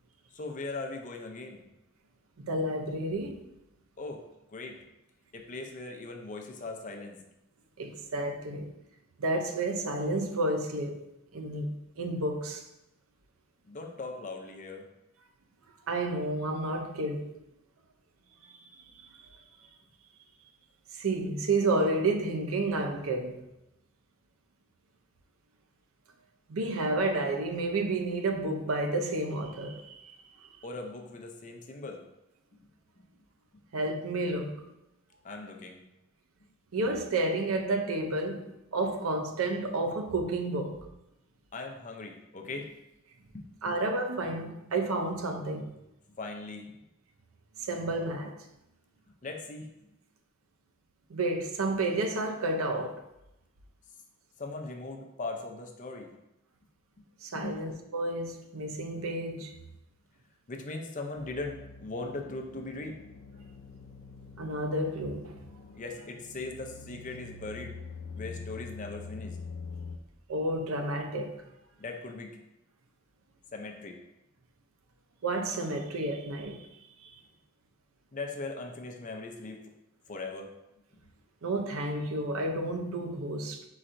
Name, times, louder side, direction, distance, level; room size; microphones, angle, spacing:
voice 1, 0.3-1.6 4.0-4.2 4.5-4.8 5.3-7.2 13.6-14.9 30.6-32.0 32.6-32.7 33.0-33.1 33.5-33.6 35.2-35.8 41.5-42.7 43.3-43.8 46.2-46.7 49.2-49.7 54.4-56.1 57.0-57.1 57.3-57.6 60.5-63.0 65.8-67.7 68.2-69.4 71.8-72.3 73.5-74.0 78.1-79.7 80.1-80.5, left 3 dB, 35° left, 0.5 m, -39 dB
voice 2, 2.4-3.4 7.8-8.7 9.2-11.0 11.3-12.6 15.9-17.4 20.9-23.5 26.5-30.2 30.4-30.5 33.7-34.7 36.7-40.9 43.6-45.7 47.6-48.4 51.1-53.0 57.2-59.6 64.4-65.4 70.3-71.4 75.2-76.7 77.0-77.1 81.4-83.6, right 2 dB, 80° right, 0.6 m, -31 dB
sound 1, 61.2-70.0, left 4 dB, 85° left, 0.4 m, -45 dB
4.4 x 4.0 x 2.6 m
head